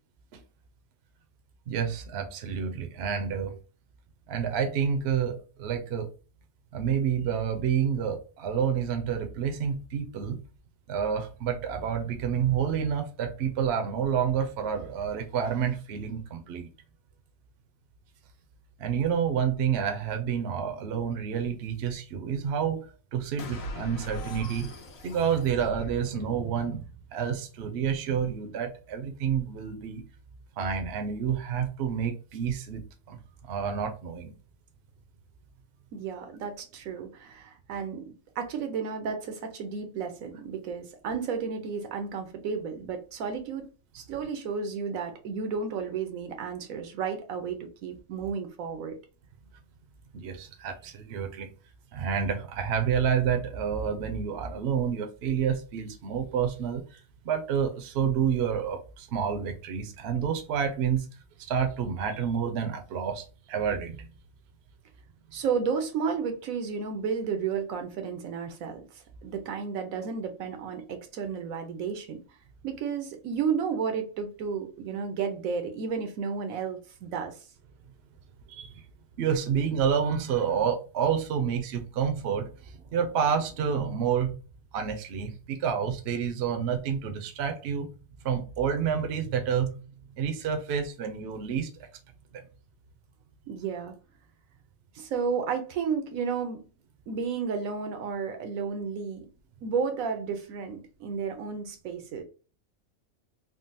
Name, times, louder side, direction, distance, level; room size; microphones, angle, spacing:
voice 1, 1.7-3.6 4.3-6.1 6.7-10.4 10.9-16.7 18.8-22.9 23.1-24.7 25.0-26.8 27.1-30.0 30.6-32.8 33.1-33.2 33.4-34.3 50.1-51.5 51.9-56.8 57.2-61.1 61.4-64.1 78.5-78.7 79.2-84.4 84.7-87.9 88.2-89.8 90.2-91.7 92.3-92.4, right 7 dB, 60° right, 0.8 m, -29 dB
sound 1, 23.4-26.8, left 1 dB, 80° left, 1.2 m, -41 dB
voice 2, 35.9-49.0 65.3-72.2 72.6-77.4 93.5-93.9 94.9-96.6 97.1-99.3 99.6-102.2, right 6 dB, 80° right, 1.1 m, -32 dB
3.7 x 2.2 x 2.5 m
omnidirectional pair, 1.4 m